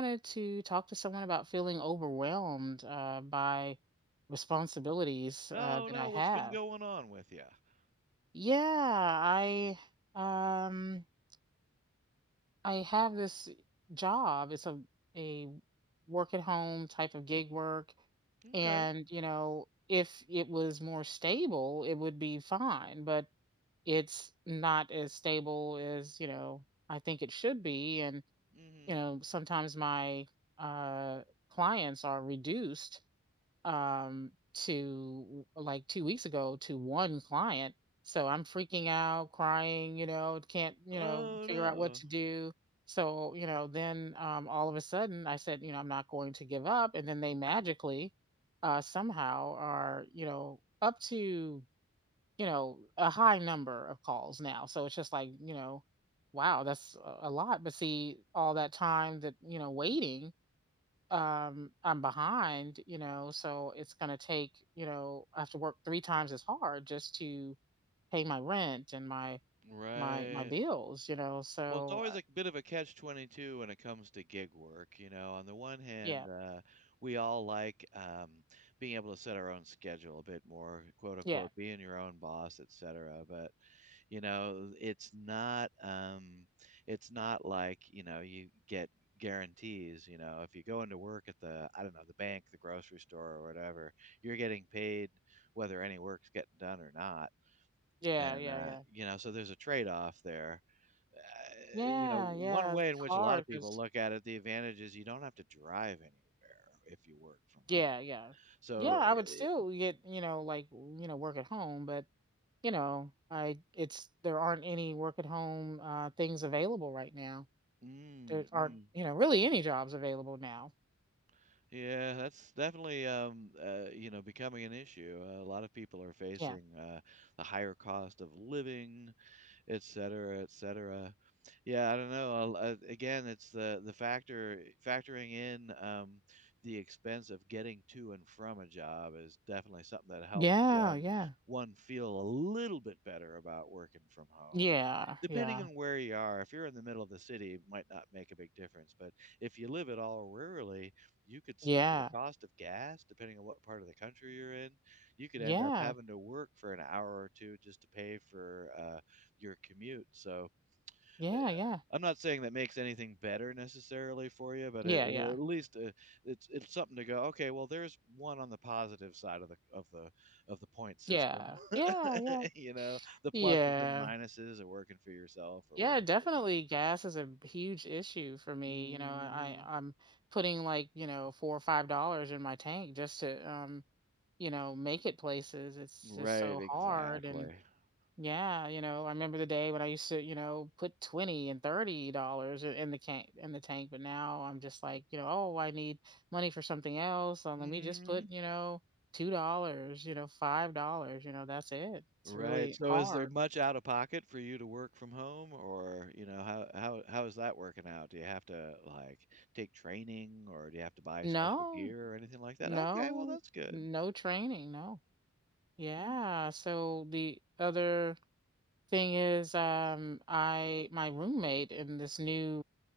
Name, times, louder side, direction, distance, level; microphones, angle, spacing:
voice 1, 0.0-3.8 4.3-6.5 8.3-9.9 10.1-11.0 12.6-13.5 13.9-14.8 15.1-15.6 16.1-17.8 18.5-23.2 23.8-26.6 26.9-28.2 28.9-30.3 30.6-31.2 31.5-33.0 33.6-37.7 38.0-42.5 42.9-48.1 48.6-51.6 52.4-55.8 56.3-60.3 61.1-64.5 64.8-67.5 68.1-69.4 70.0-72.2 76.0-76.3 81.2-81.5 98.0-98.8 101.7-102.8 103.1-103.6 107.7-108.3 108.8-112.0 112.6-117.4 118.3-120.7 126.4-126.6 140.3-141.3 144.5-145.6 151.6-152.1 155.4-155.9 161.2-161.8 164.8-165.3 171.1-172.4 172.8-174.1 175.8-183.8 184.4-187.5 188.2-198.8 199.1-203.3 211.2-211.9 212.6-213.4 213.7-215.0 215.8-218.2 218.9-222.6, right 3 dB, 20° right, 1.5 m, -36 dB
voice 2, 5.5-7.6 18.4-18.9 28.6-28.9 40.9-42.0 69.6-70.5 71.7-88.9 89.2-97.3 98.2-100.6 101.1-106.1 106.4-107.6 108.4-109.5 117.8-118.8 121.7-131.1 131.4-140.5 140.7-140.9 141.5-143.9 144.2-144.6 145.3-151.7 152.1-152.3 152.6-160.5 161.1-161.7 161.9-175.9 176.4-176.5 178.7-179.7 186.0-187.6 197.6-198.3 202.3-213.9 216.0-216.2, right 3 dB, 35° right, 4.0 m, -42 dB
head